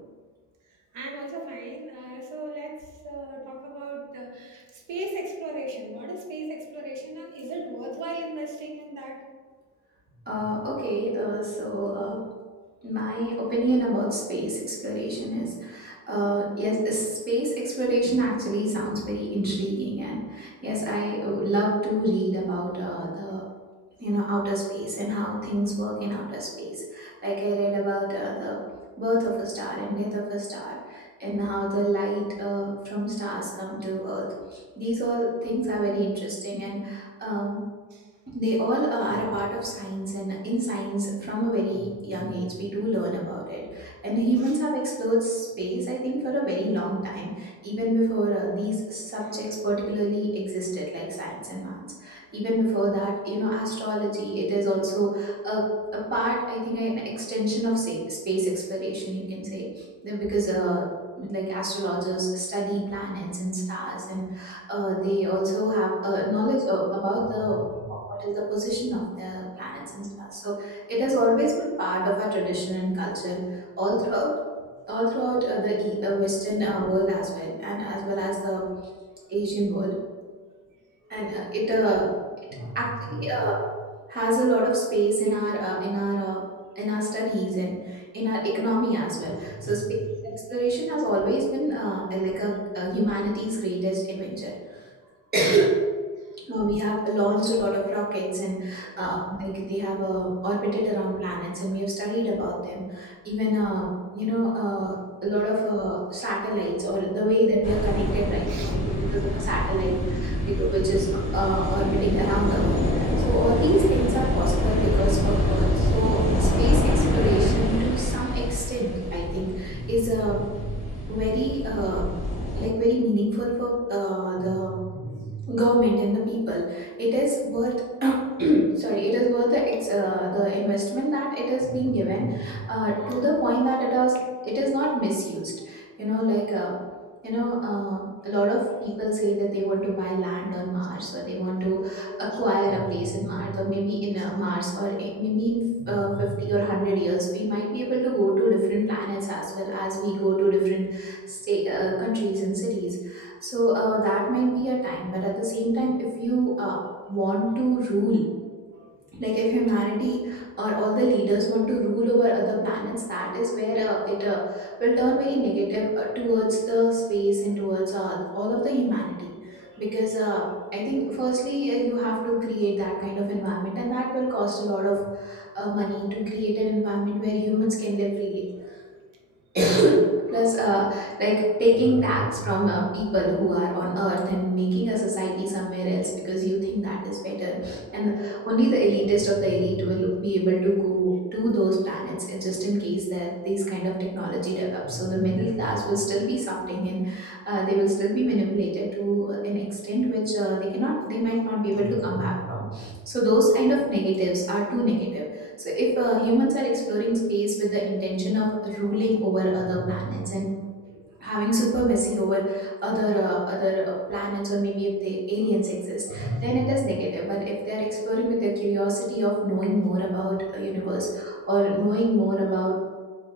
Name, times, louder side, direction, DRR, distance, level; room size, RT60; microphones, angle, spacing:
voice 1, 0.9-9.2 10.4-10.5 37.9-38.1 41.7-41.8 42.1-42.5 44.4-44.6 49.2-49.4 51.8-52.4 57.1-57.3 59.5-59.6 63.2-63.4 65.9-66.1 67.4-67.9 69.5-70.1 73.4-73.7 76.3-76.4 79.2-79.3 81.6-82.2 82.5-83.7 86.9-87.0 88.2-88.3 88.6-88.8 89.3-90.2 96.2-96.4 98.5-99.2 108.2-110.3 111.4-111.8 114.2-115.9 119.0-121.1 123.9-124.0 124.4-125.5 127.9-128.0 130.7-130.8 131.2-133.2 136.2-136.3 138.2-138.3 140.2-140.3 141.7-143.8 144.2-144.3 145.8-146.5 147.8-147.9 149.4-149.8 156.9-157.0 158.7-158.9 160.0-160.1 163.2-164.1 165.1-165.3 166.1-166.7 167.4-167.6 168.6-168.7 169.4-169.9 170.7-171.4 171.7-171.9 173.4-173.5 174.9-175.0 175.4-175.9 177.1-177.6 178.1-178.2 178.6-178.7 180.3-180.6 181.4-182.8 187.9-188.6 189.3-189.8 191.1-191.3 192.6-193.4 194.0-196.2 201.0-202.9 205.4-205.5 208.5-209.0 209.5-211.0 212.9-213.0 215.4-215.5 216.1-216.9 220.1-220.6 220.8-221.3, right 2 dB, 60° right, 0 dB, 0.8 m, -37 dB
voice 2, 10.3-12.2 12.8-23.4 24.0-28.6 29.0-34.2 34.5-37.6 38.3-55.7 55.9-60.9 61.2-67.6 67.9-74.3 74.9-78.7 79.3-79.9 81.1-82.1 82.4-83.6 84.1-86.4 86.8-89.8 90.2-94.8 95.3-95.8 96.5-105.0 105.2-108.8 109.1-111.1 111.3-120.4 121.1-122.0 122.6-124.8 125.5-136.8 137.2-156.8 157.1-158.2 159.2-178.4 179.5-210.5 211.2-222.7, right 1 dB, 25° right, -6 dB, 1.0 m, -26 dB
sound 1, 107.6-122.7, left 1 dB, 20° left, 1.1 m, -25 dB
4.6 x 2.1 x 2.3 m, 1.5 s
cardioid pair, 130°, 35 cm